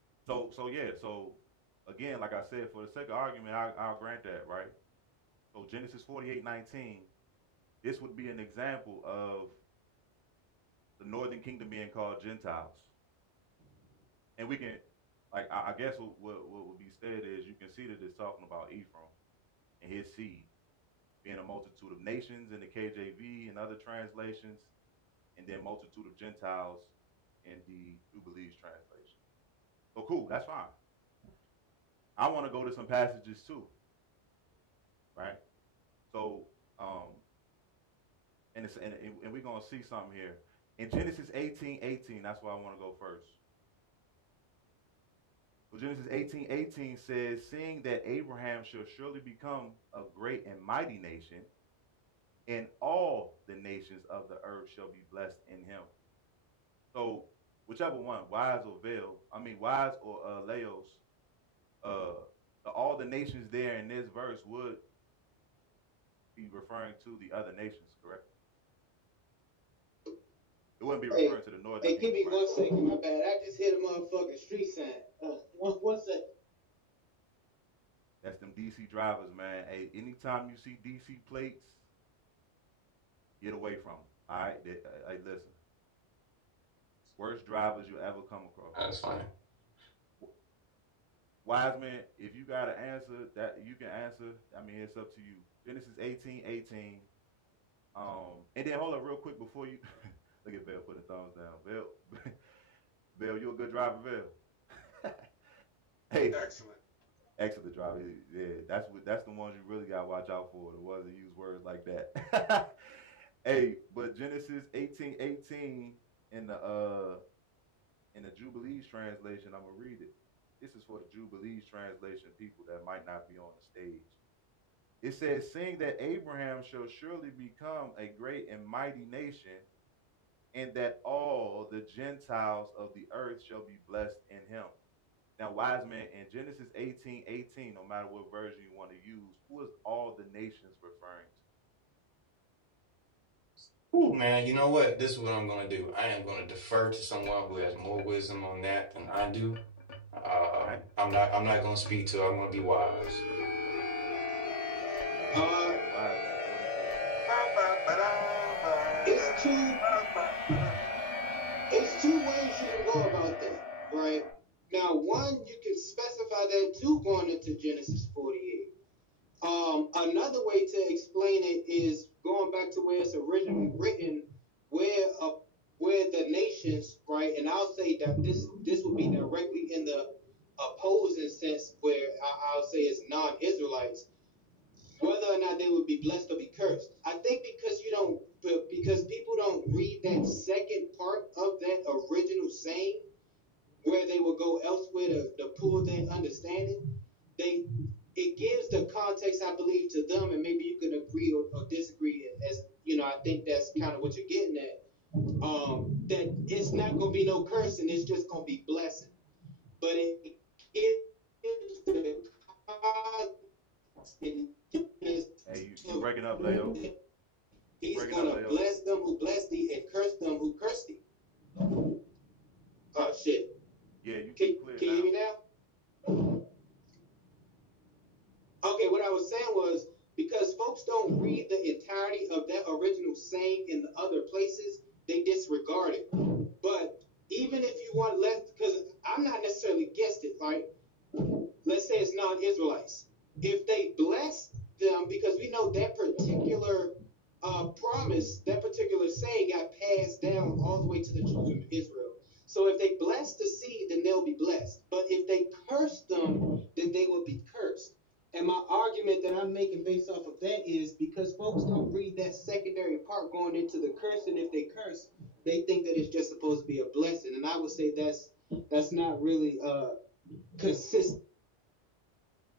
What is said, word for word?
So, so yeah, so again, like I said, for the sake of argument, I, I'll grant that, right? So Genesis forty-eight nineteen, this would be an example of the northern kingdom being called Gentiles. And we can, like, I, I guess what, what, what would be said is you can see that it's talking about Ephraim and his seed being a multitude of nations in the K J V and other translations, and then multitude of Gentiles in the Jubilees translation. So cool, that's fine. I want to go to some passages too, right? So, um, and, it's, and, and we're going to see something here. In Genesis eighteen eighteen, that's why I want to go first. So Genesis eighteen eighteen says, seeing that Abraham shall surely become a great and mighty nation, and all the nations of the earth shall be blessed in him. So whichever one, wise or veil, I mean wise or uh, Laos, uh, the, all the nations there in this verse would be referring to the other nations, correct? It wouldn't be referring hey, to the northern. Hey, give me one second, my bad. I just hit a motherfucking street sign. Uh, one, one second. That's them D C drivers, man. Hey, anytime you see D C plates, get away from them. All right? They, uh, hey, listen. Worst drivers you'll ever come across. That's fine. Wiseman, if you got an answer, that you can answer. I mean, it's up to you. Genesis eighteen eighteen. Um, and then hold up real quick before you... Look at Vail putting thumbs down. Vail, Vail, you a good driver, Vail? Hey, excellent, excellent driver. Yeah, that's what. That's the ones you really gotta watch out for. The ones that use words like that. Hey, but Genesis eighteen eighteen in the uh in the Jubilees translation, I'm gonna read it. This is for the Jubilees translation people that might not be on the stage. It says, "Seeing that Abraham shall surely become a great and mighty nation, and that all the Gentiles of the earth shall be blessed in him." Now, wise man, in Genesis eighteen eighteen, no matter what version you want to use, who is all the nations referring to? Ooh, man, you know what? This is what I'm going to do. I am going to defer to someone who has more wisdom on that than I do. Uh, right. I'm not. I'm not going to speak to. I'm going to be wise. Uh, it's two. It's two ways you can go about that, right? Now, one, you can specify that too going into Genesis forty-eight. Um, another way to explain it is going back to where it's originally written, where uh, where the nations, right? And I'll say that this this would be directly in the opposing sense, where I, I'll say it's non-Israelites, whether or not they would be blessed or be cursed. I think because you don't, because people don't read that second part of that original saying, where they will go elsewhere to, to pull their understanding, they it gives the context, I believe, to them, and maybe you can agree or, or disagree. As you know, I think that's kind of what you're getting at. Um, that it's not going to be no cursing; it's just going to be blessing. But it gives the context. Hey, you, you're breaking up, Leo. He's going to bless them who bless thee and curse them who curse thee. Oh, shit. Yeah, you can, can you hear me now? Okay, what I was saying was, because folks don't read the entirety of that original saying in the other places, they disregard it. But even if you want less, because I'm not necessarily guessed it, right? Let's say it's non-Israelites. If they bless them, because we know that particular uh, promise, that particular saying got passed down all the way to the children of Israel. So if they bless the seed, then they'll be blessed. But if they curse them, then they will be cursed. And my argument that I'm making based off of that is because folks don't read that secondary part going into the curse, and if they curse, they think that it's just supposed to be a blessing. And I would say that's that's not really uh, consistent.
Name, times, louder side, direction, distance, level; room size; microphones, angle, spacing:
voice 1, 0.3-1.3 1.9-4.7 5.5-7.1 7.8-9.5 11.0-12.7 14.4-14.8 15.3-19.1 19.8-20.4 21.2-24.6 25.4-26.8 27.4-29.0 30.0-30.7 32.2-33.7 35.2-35.4 36.1-36.4 36.8-37.2 38.5-40.4 40.8-43.2 45.7-51.5 52.5-55.9 56.9-57.2 57.7-61.0 61.8-62.3 62.6-64.8 66.4-67.8 68.0-68.2 70.8-72.4 78.2-81.7 83.4-85.4 87.2-88.7 91.5-97.0 97.9-100.1 100.4-102.8 103.2-104.3 104.7-105.6 106.1-106.5 107.4-116.0 116.3-117.2 118.1-120.1 120.6-124.0 125.0-129.6 130.5-134.7 135.4-140.7 141.0-141.3 150.5-150.8 155.1-156.9 215.5-216.7 217.9-218.6 224.0-224.4 224.6-225.1, right 6 dB, 75° right, 0.9 m, -39 dB
voice 2, 71.8-76.2 155.3-155.8 157.0-157.1 159.0-159.8 160.5-160.7 161.6-163.6 163.9-164.2 164.7-168.7 169.4-174.2 174.7-175.3 175.8-180.1 180.6-183.9 185.0-186.8 187.0-188.2 188.4-193.0 193.8-197.0 197.4-197.9 198.2-202.6 202.8-204.7 205.1-209.1 209.4-209.5 209.8-210.1 210.7-211.0 211.4-212.2 212.7-213.3 214.2-214.5 214.7-215.2 215.8-216.0 216.4-216.9 217.8-220.8 221.5-222.0 222.9-223.4 224.4-224.5 224.8-225.3 226.0-226.4 228.6-229.8 230.3-234.8 235.1-236.9 237.3-240.6 241.1-243.0 243.3-244.5 244.8-246.9 247.4-252.1 252.5-257.9 258.3-260.9 261.2-269.9 270.3-271.1, right 1 dB, 10° right, 0.9 m, -31 dB
voice 3, 88.7-89.3 143.9-149.6 150.1-153.2, right 2 dB, 45° right, 1.1 m, -30 dB
sound 1, 146.2-164.3, left 2 dB, 40° left, 0.8 m, -37 dB
voice 4, 157.3-159.5 159.8-160.3 160.6-160.7, left 5 dB, 70° left, 0.9 m, -32 dB
3.0 x 2.6 x 2.4 m
omnidirectional pair, 1.2 m